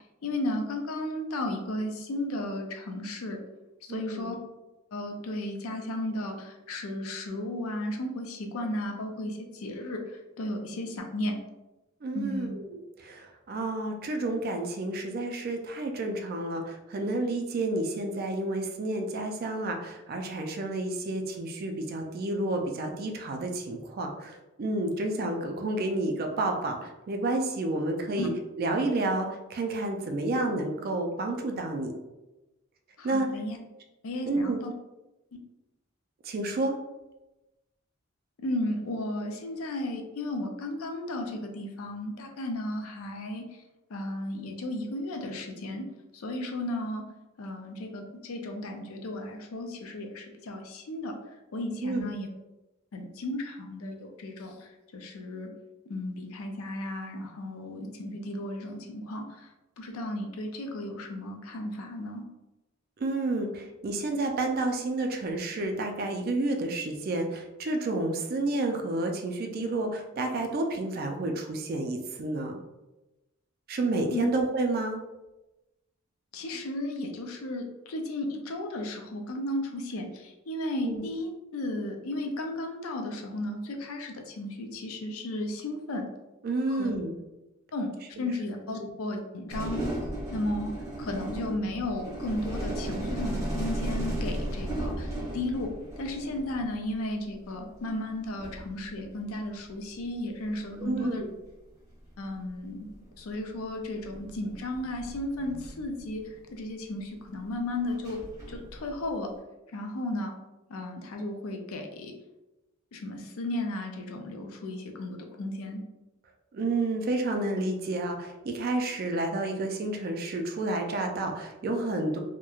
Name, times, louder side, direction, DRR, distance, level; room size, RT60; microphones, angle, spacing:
voice 1, 0.2-3.4 3.8-4.4 4.9-11.4 12.1-12.5 28.2-28.3 33.0-33.6 34.0-34.7 38.4-43.6 43.9-45.9 46.1-47.0 47.4-51.1 51.5-52.3 52.9-55.5 55.9-59.5 59.8-62.2 74.1-74.2 76.3-86.1 86.7-86.9 87.7-89.8 90.3-90.7 91.0-95.7 96.0-101.2 102.2-108.2 108.5-109.3 109.7-110.3 110.7-112.1 112.9-115.8, left 1 dB, 90° left, 3 dB, 0.4 m, -34 dB
voice 2, 3.9-4.3 12.0-28.3 28.6-31.9 33.0-33.3 34.2-34.6 36.2-36.7 51.8-52.1 63.0-72.6 73.7-75.0 80.8-81.0 86.4-87.2 88.2-88.3 88.7-88.9 100.8-101.3 116.5-122.2, right 2 dB, 45° right, 4 dB, 0.3 m, -30 dB
sound 1, 89.5-96.9 98.1-98.2 98.4-99.7 100.8-101.1 102.2-102.3 102.9-103.2 104.0-106.4 107.9-109.1, right 1 dB, 15° right, 0.7 m, -35 dB
2.9 x 2.1 x 2.3 m, 1.0 s
head